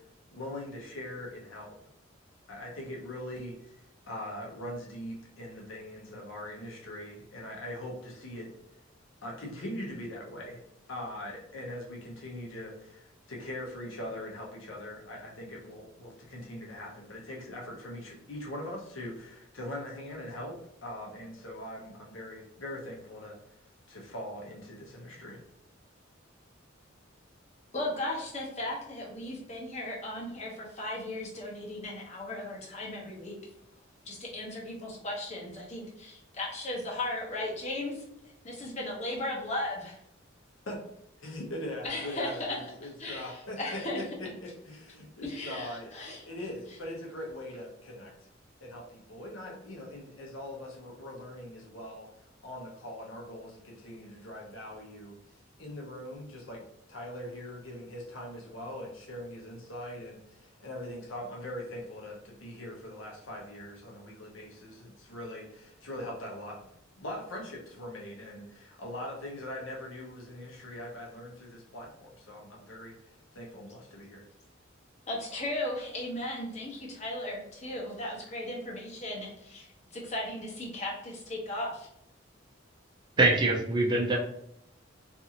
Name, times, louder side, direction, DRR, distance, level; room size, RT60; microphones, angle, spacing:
voice 1, 0.3-1.8 2.5-3.8 4.1-8.5 9.2-10.6 10.9-23.4 23.9-25.4 40.7-40.8 41.2-45.9 46.2-48.1 48.6-52.1 52.4-55.1 55.6-56.6 56.9-66.6 66.9-74.3, left 1 dB, 75° left, -2 dB, 0.8 m, -41 dB
voice 2, 27.7-33.4 34.0-38.0 38.4-40.0 41.8-42.6 43.0-44.0 45.2-46.2 75.1-81.9, left 1 dB, 35° left, -3 dB, 0.8 m, -36 dB
voice 3, 83.2-84.2, right 2 dB, 20° right, -1 dB, 0.4 m, -24 dB
2.6 x 2.4 x 2.8 m, 0.75 s
head